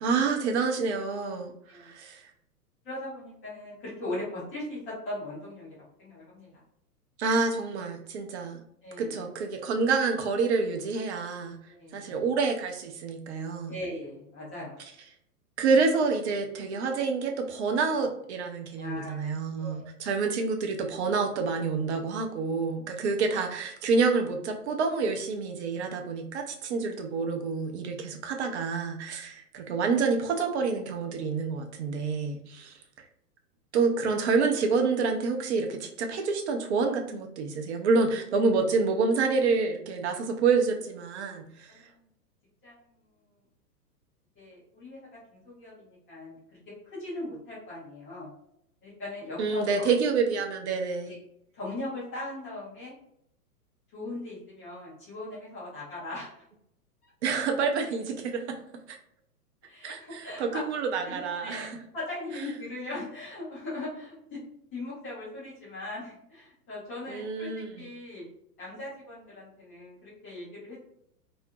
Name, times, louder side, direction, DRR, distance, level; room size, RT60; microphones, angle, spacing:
voice 1, 0.0-2.2 7.2-8.6 9.0-11.6 11.9-13.7 15.6-32.8 33.7-41.7 49.4-51.1 57.2-58.6 58.9-59.0 59.8-61.8 67.1-67.9, right 4 dB, 45° right, 4 dB, 0.5 m, -28 dB
voice 2, 2.8-5.7 6.0-6.6 8.8-9.2 11.7-12.1 13.7-14.8 18.8-19.3 19.6-19.9 41.7-42.0 42.6-42.8 44.4-45.0 45.3-46.4 46.9-48.3 48.8-49.6 51.0-51.1 51.5-52.9 53.9-56.3 57.0-57.1 59.6-60.6 61.0-64.4 64.7-68.3 68.6-70.8, left 2 dB, 10° left, -9 dB, 0.3 m, -39 dB
2.4 x 2.0 x 2.6 m, 0.73 s
figure-of-eight pair, 115°, 47 cm